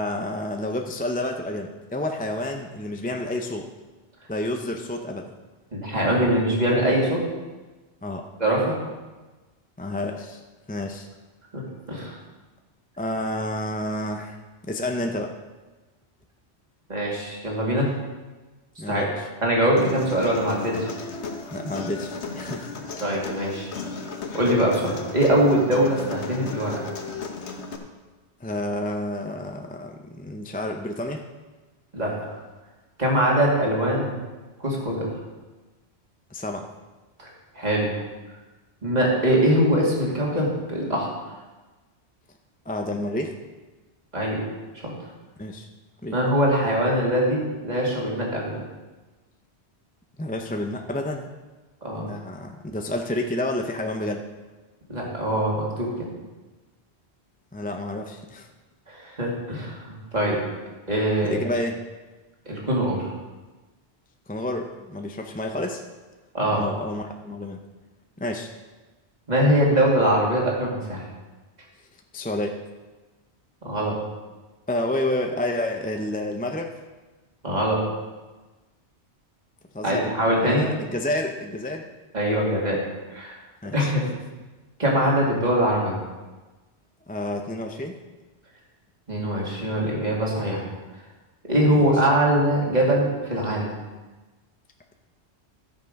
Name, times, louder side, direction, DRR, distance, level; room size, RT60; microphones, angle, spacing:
voice 1, 0.0-3.7 4.3-5.3 8.0-8.3 9.8-10.4 10.7-11.1 13.0-14.4 14.7-15.3 18.8-19.3 21.5-22.7 28.4-31.2 36.3-36.7 42.7-43.4 45.4-45.7 46.0-46.2 50.2-51.3 52.0-54.2 57.5-58.5 61.2-61.8 64.3-65.8 66.5-67.6 68.2-68.5 72.1-72.6 74.7-76.8 79.7-80.1 80.4-81.8 83.6-83.9 87.1-88.0 91.7-92.1, left 1 dB, 10° left, 3 dB, 0.5 m, -29 dB
voice 2, 5.7-7.2 8.4-8.7 11.5-11.6 11.9-12.2 16.9-17.9 18.9-19.1 19.4-20.9 23.0-23.7 24.3-26.8 31.9-32.1 33.0-34.2 34.6-35.1 37.2-37.3 37.5-37.9 38.8-41.1 44.1-44.4 44.8-44.9 46.1-48.6 51.8-52.1 54.9-55.9 58.9-60.4 60.9-61.4 62.5-63.1 66.3-66.6 69.3-71.1 73.6-73.9 77.4-77.8 79.8-80.7 82.1-82.8 83.1-83.4 83.7-84.0 84.8-85.9 89.1-90.6 91.4-93.7, right 1 dB, 40° right, -3 dB, 2.6 m, -22 dB
Human voice, 19.8-27.8, left 4 dB, 85° left, 1.3 m, -34 dB
13.0 x 7.1 x 5.3 m, 1.2 s
omnidirectional pair, 1.1 m